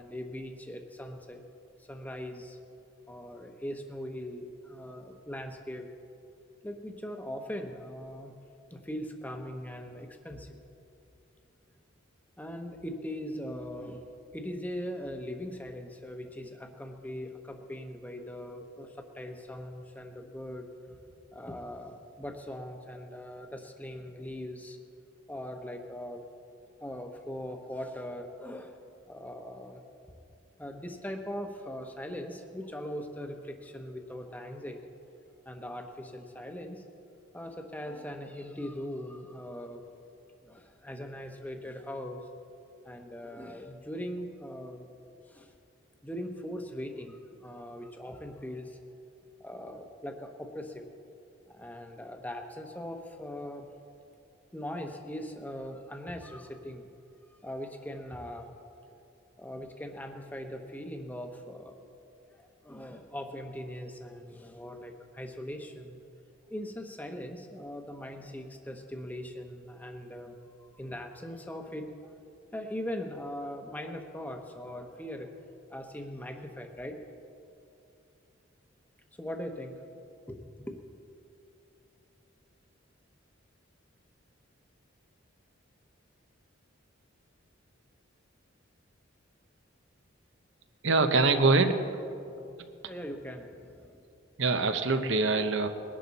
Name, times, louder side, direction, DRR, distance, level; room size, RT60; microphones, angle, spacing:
voice 1, 0.0-1.4 1.8-2.6 3.1-5.9 6.6-8.3 8.7-10.6 12.4-14.1 14.3-21.0 21.3-24.8 25.3-26.2 26.8-28.8 29.1-29.8 30.6-34.8 35.4-36.8 37.3-39.8 40.4-42.3 42.8-44.9 45.2-45.5 46.0-48.8 49.4-50.9 51.5-53.7 54.5-56.9 57.4-58.5 59.4-61.8 62.4-66.0 66.5-72.1 72.5-75.3 75.7-77.0 79.1-79.8 80.2-80.8 92.9-94.0, equal, 10° left, 4 dB, 0.9 m, -40 dB
voice 2, 90.8-92.0 94.4-95.7, right 3 dB, 60° right, 8 dB, 0.9 m, -24 dB
20.5 x 11.0 x 4.1 m, 2.6 s
head